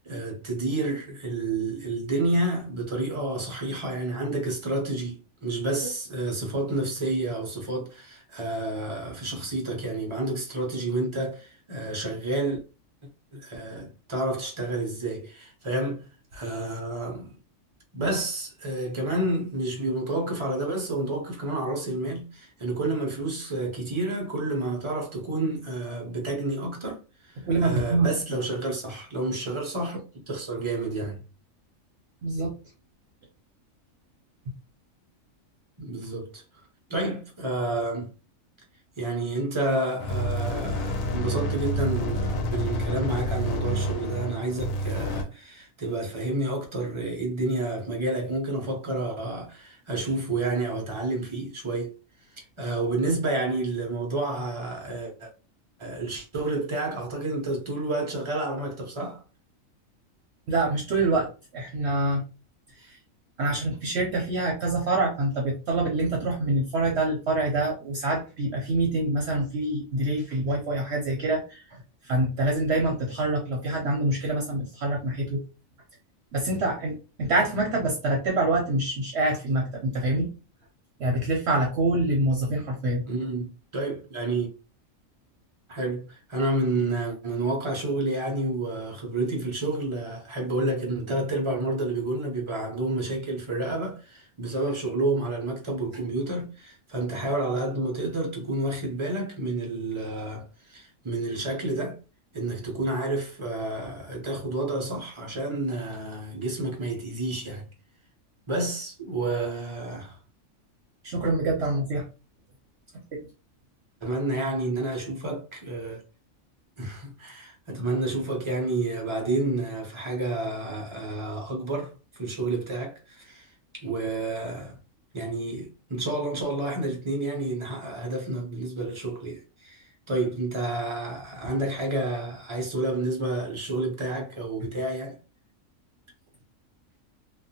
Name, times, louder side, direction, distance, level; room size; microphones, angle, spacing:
voice 1, 0.0-12.6 13.3-17.3 17.9-31.2 35.8-38.1 39.0-51.9 52.3-55.3 55.8-59.2 83.0-84.5 85.7-102.0 102.3-107.6 108.5-110.2 114.0-116.0 116.8-124.8 125.1-135.2, right 2 dB, 35° right, 0.5 m, -30 dB
voice 2, 27.5-28.1 32.2-32.5 60.5-62.2 62.8-63.0 63.4-71.8 72.0-75.4 76.3-80.3 81.0-83.0 111.0-112.0 113.1-113.2, right 2 dB, 60° right, 0.9 m, -26 dB
sound 1, 40.0-45.2, equal, 85° left, 1.0 m, -28 dB
2.5 x 2.4 x 2.7 m
omnidirectional pair, 1.4 m